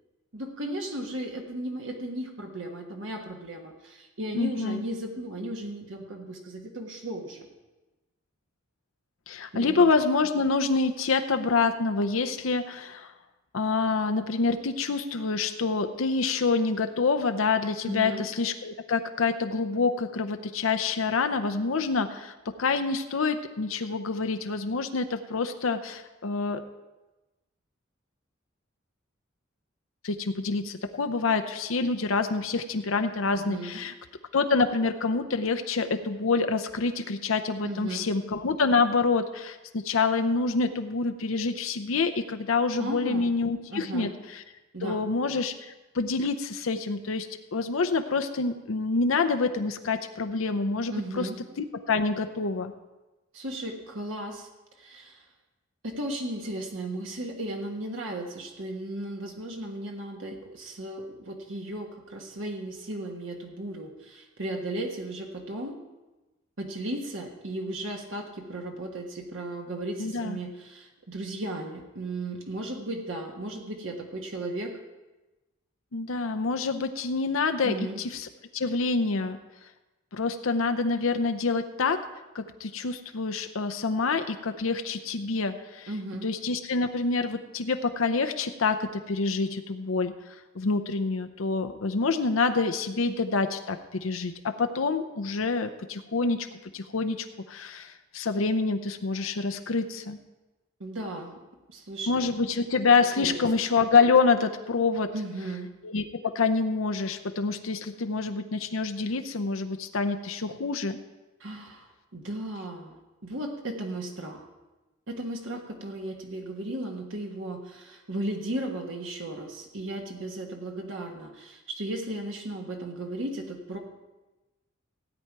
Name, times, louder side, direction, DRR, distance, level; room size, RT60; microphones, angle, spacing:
voice 1, 0.3-7.5 9.5-9.8 17.8-18.2 33.3-33.8 37.6-38.1 42.8-43.3 43.7-44.1 44.7-45.0 50.9-51.4 53.3-54.5 54.8-55.3 55.8-65.8 66.6-74.7 77.6-78.0 85.9-86.3 100.8-101.4 101.7-102.3 103.2-103.4 105.1-105.7 111.4-114.5 115.1-123.8, right 1 dB, 65° right, 1 dB, 1.3 m, -35 dB
voice 2, 4.3-4.8 9.3-13.1 13.5-26.6 30.0-33.9 34.3-44.4 44.8-51.3 51.6-52.7 70.0-70.4 75.9-79.4 80.1-82.0 82.3-85.9 86.2-96.5 96.7-100.2 102.1-105.1 105.8-111.0, left 4 dB, 80° left, 7 dB, 0.7 m, -27 dB
16.5 x 8.9 x 4.6 m, 1.1 s
head